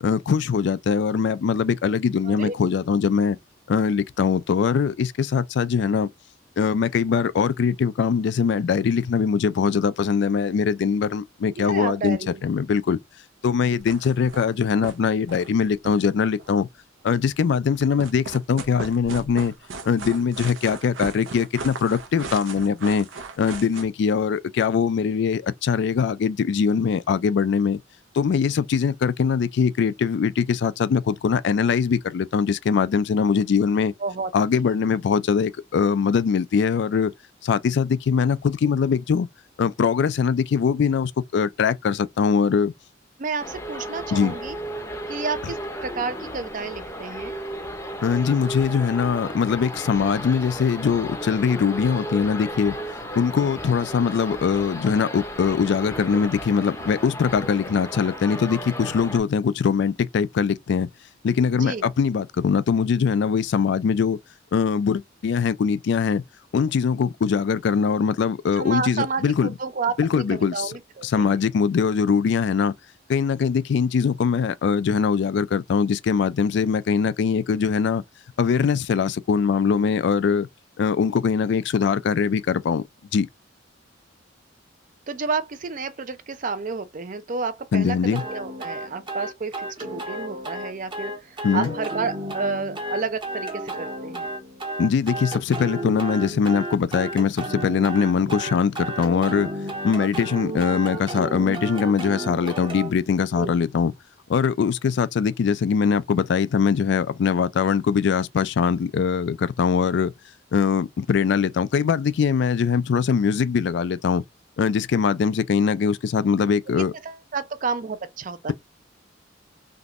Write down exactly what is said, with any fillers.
अ, खुश हो जाता है और मैं मतलब एक अलग ही दुनिया में अरे! खो जाता हूँ जब मैं अ, लिखता हूँ तो। और इसके साथ-साथ जो है ना अ, मैं कई बार और क्रिएटिव काम जैसे मैं डायरी लिखना भी मुझे बहुत ज़्यादा पसंद है। मैं मेरे दिन भर में क्या लिखते हैं हुआ आप डायरी? दिनचर्या में बिल्कुल। तो मैं ये दिनचर्या का जो है ना अपना ये डायरी में लिखता हूँ, जर्नल लिखता हूँ अ, जिसके माध्यम से ना मैं देख सकता हूँ कि आज मैंने ना अपने अ, दिन में जो है क्या-क्या कार्य किया, कितना प्रोडक्टिव काम मैंने अपने अ, दिन में किया और क्या वो मेरे लिए अच्छा रहेगा आगे द जीवन में आगे बढ़ने में। तो मैं ये सब चीज़ें करके ना देखिए क्रिएटिविटी के साथ-साथ मैं खुद को ना एनालाइज़ भी कर लेता हूँ, जिसके माध्यम से ना मुझे जीवन में बहुत आगे अच्छा। बढ़ने में बहुत ज़्यादा एक अ, मदद मिलती है। और साथ ही साथ देखिए मैं ना खुद की मतलब एक जो अ, प्रोग्रेस है ना देखिए वो भी ना उसको अ, ट्रैक कर सकता हूँ और मैं आपसे पूछना जी। चाहूँगी कि आप किस प्रकार की कविताएँ लिखते हैं? अ, जी, मुझे जो है ना मतलब एक समाज में जैसे जो चल रही रूढ़ियाँ होती हैं ना देखिए, उनको थोड़ा-सा मतलब अ, जो है ना उ अ, उजागर करने में देखिए मतलब वे उस प्रकार का लिखना अच्छा लगता है। नहीं तो देखिए कुछ लोग जो होते हैं कुछ रोमांटिक टाइप का लिखते हैं। लेकिन अगर मैं जी। अपनी बात करूँ ना तो मुझे जो है ना वही समाज में जो अ, बुराइयाँ हैं, कुनीतियाँ हैं, उन चीज़ों को उजागर करना और मतलब अ, उन समा चीज़ों सामाजिक बिल्कुल, मुद्दों को आप बिल्कुल, अपनी बिल्कुल कविताओं स में पिरोते हैं। सामाजिक मुद्दे और जो रूढ़ियाँ हैं ना, कहीं न कहीं देखिए इन चीज़ों को मैं अ, जो है ना उजागर करता हूँ जिसके माध्यम से मैं कहीं न कहीं एक जो है ना अवेयरनेस फैला सकूँ उन मामलों में और अ, उनको कहीं न कहीं एक सुधार कार्य भी कर पाऊँ। जी। तो जब आप किसी नए प्रोजेक्ट के सामने होते हैं, तो आपका हाँ जी, पहला हाँ जी। कदम क्या होता है? आपके पास कोई फिक्स्ड रूटीन होता है या फिर आप हर बार हुँ। अ, अलग-अलग तरीके से करते हैं? जी, देखिए सबसे पहले तो ना मैं जैसे मैंने आपको बताया कि मैं सबसे पहले ना अपने मन को शांत करता हूँ और मेडिटेशन अ, मैं का सहा मेडिटेशन का मैं जो है सहारा लेता हूँ, डीप ब्रीथिंग का सहारा लेता हूँ। और उसके साथ-साथ देखिए जैसा कि मैंने आपको बताया ही था मैं जो है अपने वातावरण को भी जो है आस-पास शांत अ, करता हूँ और अ, प्रेरणा लेता हूँ। कई बार देखिए मैं जो है थोड़ा-सा म्यूज़िक भी लगा लेता हूँ अ, जिसके माध्यम से कहीं न कहीं उसके साथ मतलब एक संगीत अ के साथ तो काम बहुत अच्छा होता है।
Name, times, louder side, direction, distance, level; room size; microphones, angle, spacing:
voice 1, 0.0-3.4 3.7-6.1 6.6-13.0 13.4-16.7 17.0-19.5 19.8-23.1 23.4-27.8 28.1-33.9 34.3-37.1 37.4-39.3 39.6-42.7 44.1-44.3 48.0-52.8 53.2-60.9 61.2-64.2 64.5-66.2 66.5-69.5 70.0-70.7 71.0-72.7 73.1-78.0 78.4-80.5 80.8-82.8 83.1-83.3 87.7-88.2 91.4-91.7 94.8-99.5 99.8-103.9 104.3-110.1 110.5-114.2 114.6-116.9, left 6 dB, 60° left, 0.3 m, -22 dB
voice 2, 2.2-2.6 11.6-12.4 34.0-34.3 43.2-44.6 45.1-47.4 61.5-61.9 68.6-71.4 85.1-94.3 103.3-103.6 116.7-118.5, right 4 dB, 45° right, 0.5 m, -30 dB
sound 1, 13.8-14.5 14.8-15.0 15.2-16.6 17.8-23.8, right 3 dB, 80° right, 0.8 m, -36 dB
sound 2, 43.4-59.2, equal, 15° left, 0.6 m, -34 dB
sound 3, 88.1-102.9, right 1 dB, 25° right, 0.8 m, -32 dB
3.5 x 2.8 x 2.4 m
head